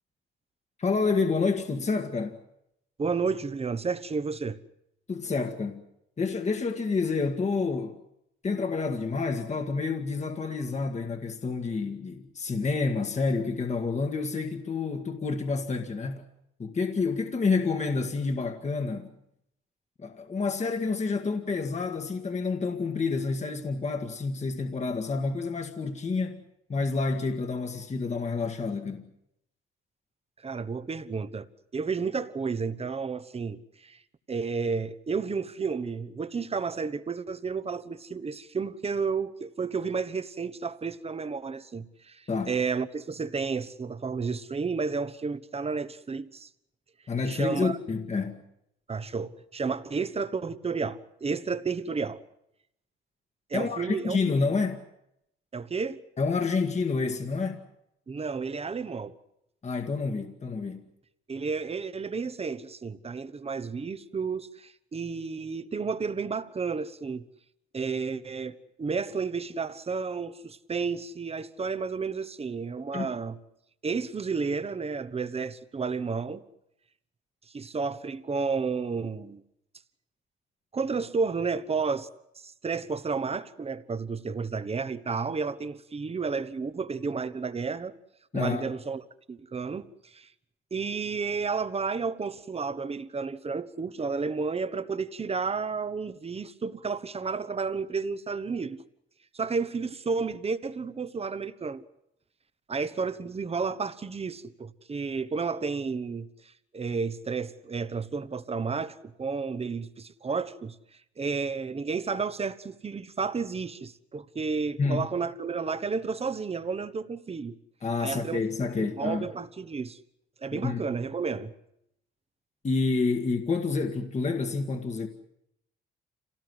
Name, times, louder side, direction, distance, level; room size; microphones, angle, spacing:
voice 1, 0.8-2.4 5.1-5.9 6.2-8.0 8.4-16.2 16.6-19.1 20.0-26.4 26.7-29.1 42.3-42.5 47.1-48.4 53.5-54.8 56.2-57.6 59.6-60.9 72.9-73.1 88.3-88.7 114.8-115.1 117.8-119.3 120.5-120.8 122.6-125.1, left 4 dB, 35° left, 1.9 m, -29 dB
voice 2, 3.0-4.6 30.4-31.5 31.7-34.0 34.3-46.5 47.3-47.8 48.9-52.2 53.5-54.2 55.5-56.0 58.1-59.1 61.3-67.2 67.7-73.4 73.8-76.4 77.5-79.4 80.7-82.1 82.4-87.9 88.3-90.3 90.7-98.8 99.3-101.8 102.7-106.3 106.7-110.7 111.2-117.6 118.0-118.4 118.8-120.0 120.4-121.5, right 5 dB, 30° right, 1.2 m, -32 dB
27.0 x 18.0 x 8.0 m
cardioid pair, 90°, 20 cm